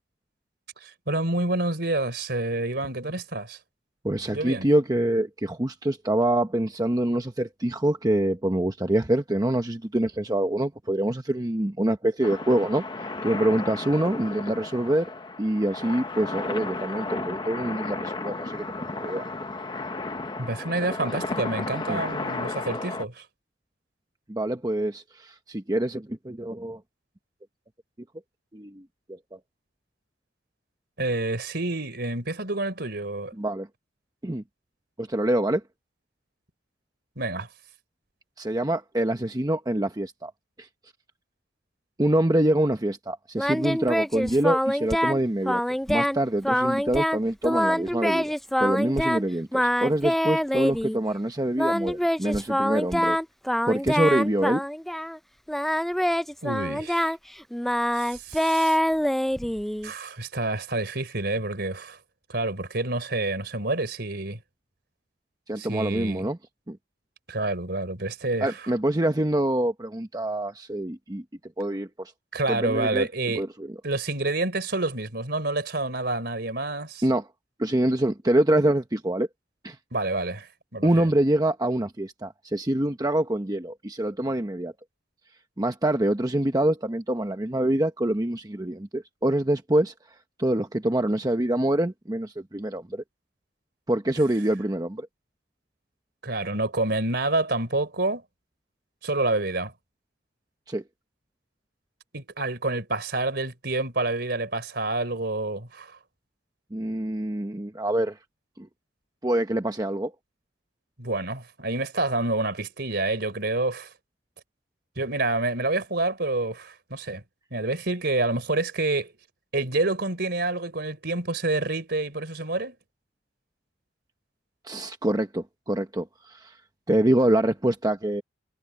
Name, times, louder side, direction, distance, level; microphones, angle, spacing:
voice 1, 0.8-3.6 4.3-4.7 20.4-23.2 31.0-33.3 37.2-37.5 56.4-57.1 57.9-58.8 59.8-62.0 62.3-64.4 65.6-66.3 67.3-68.5 72.3-73.4 73.8-77.0 79.9-81.1 96.2-98.2 99.0-99.7 102.1-106.0 111.0-113.9 115.0-117.2 117.5-119.1 119.5-122.7, right 2 dB, 60° right, 4.0 m, -28 dB
voice 2, 4.0-15.1 15.4-18.7 18.9-19.3 21.9-22.0 24.3-26.8 28.5-29.2 33.4-33.7 34.2-34.4 35.0-35.6 38.4-40.3 40.6-40.7 42.0-45.6 45.9-48.3 48.6-53.2 53.7-54.6 65.5-66.4 66.7-66.8 68.4-71.2 71.6-72.1 72.5-73.1 73.3-73.7 77.0-77.2 77.6-79.3 79.6-79.8 80.8-84.7 85.6-89.9 90.4-93.0 93.9-95.1 100.7-100.8 106.7-108.2 108.6-108.7 109.2-110.1 124.6-126.6 126.9-128.2, right 1 dB, 20° right, 0.9 m, -25 dB
sound 1, 12.2-23.0, left 3 dB, 25° left, 1.0 m, -33 dB
Singing, 43.4-45.2 45.5-46.2 46.4-47.2 47.4-49.2 49.5-51.0 51.6-55.2 55.5-59.9, equal, ahead, 0.4 m, -25 dB
head